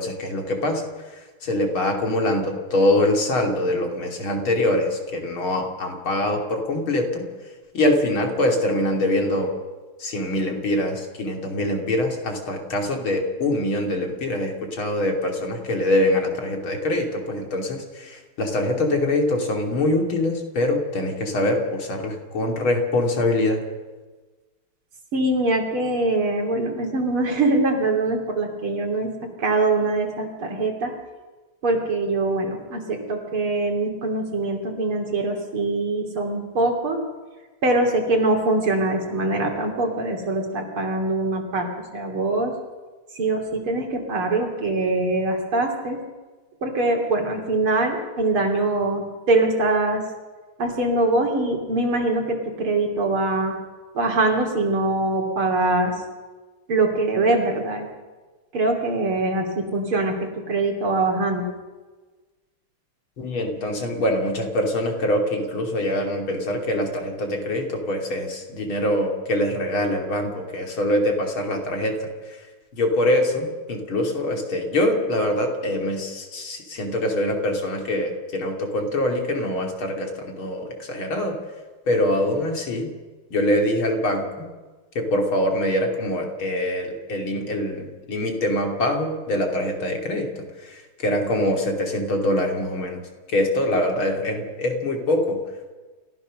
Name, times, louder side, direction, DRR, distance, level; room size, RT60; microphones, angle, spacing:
voice 1, 0.0-7.3 7.7-9.5 10.0-23.6 63.2-72.4 72.7-81.4 81.9-82.9 83.3-84.5 85.0-90.3 90.6-93.0 93.3-95.4, left 1 dB, 75° left, 2 dB, 3.8 m, -24 dB
voice 2, 25.1-29.1 29.4-30.9 31.6-37.0 37.6-42.5 43.1-46.0 46.6-50.0 50.6-53.6 53.9-55.9 56.7-57.9 58.5-61.5, right 2 dB, 80° right, 2 dB, 4.0 m, -23 dB
28.5 x 14.5 x 6.5 m, 1.3 s
omnidirectional pair, 2.3 m